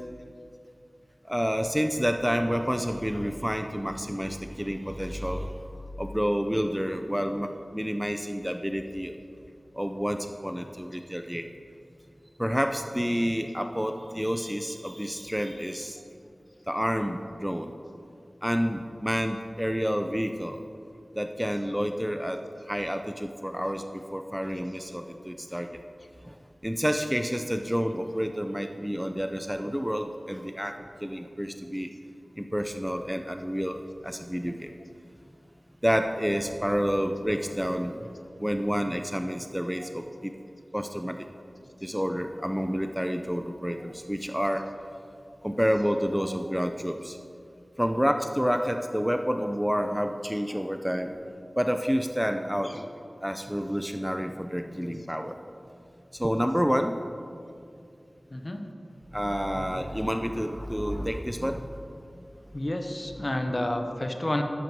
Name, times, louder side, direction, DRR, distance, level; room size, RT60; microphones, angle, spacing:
voice 1, 1.3-5.5 6.0-9.1 9.7-11.4 12.4-16.0 16.7-17.7 18.4-20.6 21.2-25.8 26.3-26.4 26.6-30.7 31.0-31.9 32.4-34.7 35.8-38.1 38.4-40.3 40.7-41.3 41.8-44.7 45.4-47.2 47.8-51.1 51.6-52.8 53.2-55.4 56.1-56.9 59.1-61.7, equal, 5° right, 6 dB, 0.5 m, -29 dB
voice 2, 58.3-58.7 62.5-64.4, left 1 dB, 40° left, 5 dB, 0.9 m, -30 dB
11.0 x 7.6 x 4.6 m, 2.5 s
wide cardioid pair, 55°, 0 cm